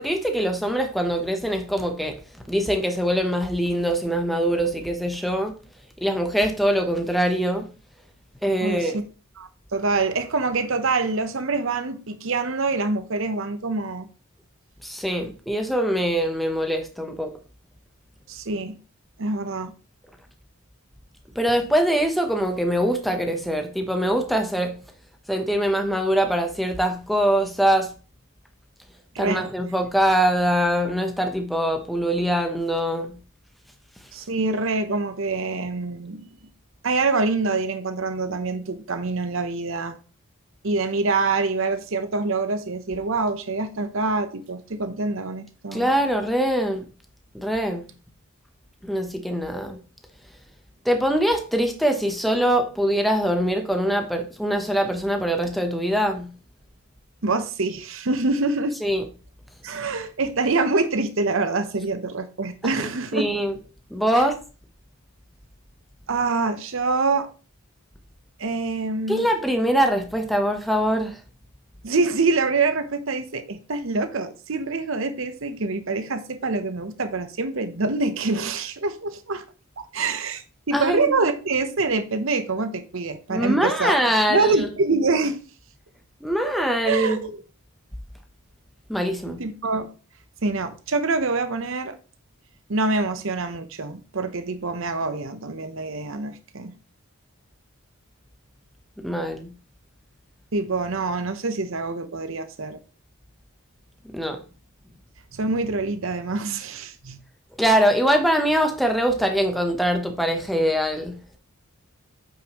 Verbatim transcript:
Viste que los hombres cuando crecen es como que dicen que se vuelven más lindos y más maduros y qué sé yo, y las mujeres todo lo contrario. Uy, Eh, sí, total. Es como que total, los hombres van piqueando y las mujeres van como, sí, y eso me, me molesta un poco. sí, es verdad. Pero después de eso como que me gusta crecer, tipo, me gusta hacer, sentirme más madura para ciertas cosas, estar Re. más enfocada, no estar tipo pululeando. Sí, re, como que mm, hay algo lindo de ir encontrando también tu camino en la vida y de mirar y ver ciertos logros y decir, wow, llegué hasta acá, tipo, estoy contenta con esto. Claro, re, re. Así que nada. ¿Te pondrías triste si solo pudieras dormir con una, per- una sola persona por el resto de tu vida? Vos sí. Sí, Estaría muy triste, la verdad, sería tu respuesta. sí. ¿Vos? Ah, yo... ¿Qué es em, la primera respuesta, por favor? sí, sí, la primera respuesta dice, ¿estás loco? Sin riesgo de E T S y que mi pareja sepa lo que me gusta para siempre, ¿dónde que tipo, el Ay, riesgo de E T S depende de cómo te cuides, para empezar. No mal, te cuides. mal. Malísimo. Tipo, sí, no. Yo creo que voy a poner, no me emociona mucho, porque tipo me agobia también la idea, no es que, Mal. tipo, no, no sé si es algo que podría hacer. No. Soy muy trolita además. Claro, igual para mí a vos te re gustaría encontrar tu pareja ideal.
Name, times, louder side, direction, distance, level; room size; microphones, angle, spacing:
voice 1, 0.0-2.2 2.5-5.6 6.0-7.7 8.4-9.0 14.8-17.3 21.4-24.7 25.3-27.9 29.2-33.1 45.7-46.9 47.3-47.9 48.8-49.8 50.8-56.3 58.8-59.0 62.6-63.5 63.9-64.4 69.1-71.2 80.7-81.3 83.3-84.5 86.2-87.2 88.9-89.4 99.0-99.5 104.1-104.4 107.6-111.2, equal, ahead, 0.8 m, -23 dB
voice 2, 8.6-9.0 9.4-14.1 18.3-18.8 19.2-19.7 29.1-29.5 34.1-36.3 36.8-40.0 40.6-45.9 57.2-58.8 59.6-63.2 64.1-64.3 66.1-67.3 68.4-69.3 71.8-79.4 79.8-84.0 84.3-85.4 86.9-87.4 89.4-89.9 90.4-92.0 92.7-96.7 100.5-102.8 105.3-107.2, right 3 dB, 65° right, 0.8 m, -25 dB
8.4 x 5.8 x 3.0 m
head